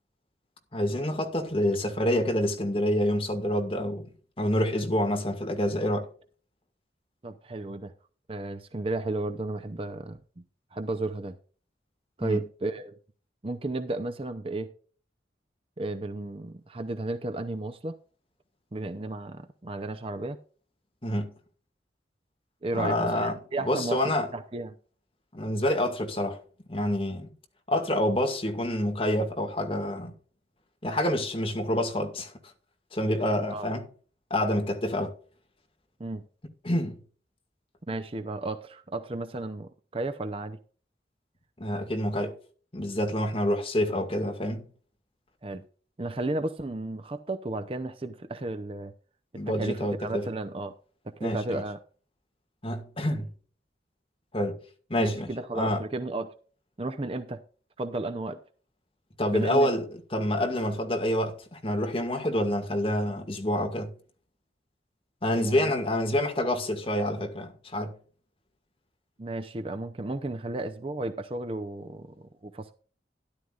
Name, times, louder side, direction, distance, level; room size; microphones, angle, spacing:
voice 1, 0.7-4.1 4.4-6.1 12.2-12.4 21.0-21.3 22.7-23.4 23.6-24.3 25.3-26.4 26.7-27.3 27.7-30.1 30.8-32.3 32.9-33.8 34.3-35.1 36.6-37.0 41.6-42.3 42.7-44.6 49.3-50.3 51.2-51.6 52.6-53.3 54.3-54.6 54.9-55.3 55.5-55.8 59.2-63.9 65.2-67.9, left 1 dB, 30° left, 2.0 m, -27 dB
voice 2, 7.2-7.9 8.3-10.2 10.7-11.4 12.2-13.0 13.4-14.7 15.8-18.0 18.7-20.4 22.6-24.0 24.3-24.8 33.5-33.7 36.0-36.2 37.9-40.6 45.4-45.6 46.0-48.9 49.5-50.7 51.1-51.8 55.0-56.3 56.8-57.4 57.8-58.4 59.3-59.7 65.3-65.7 69.2-72.1 72.4-72.7, right 2 dB, 30° right, 0.6 m, -33 dB
13.0 x 11.5 x 2.5 m
head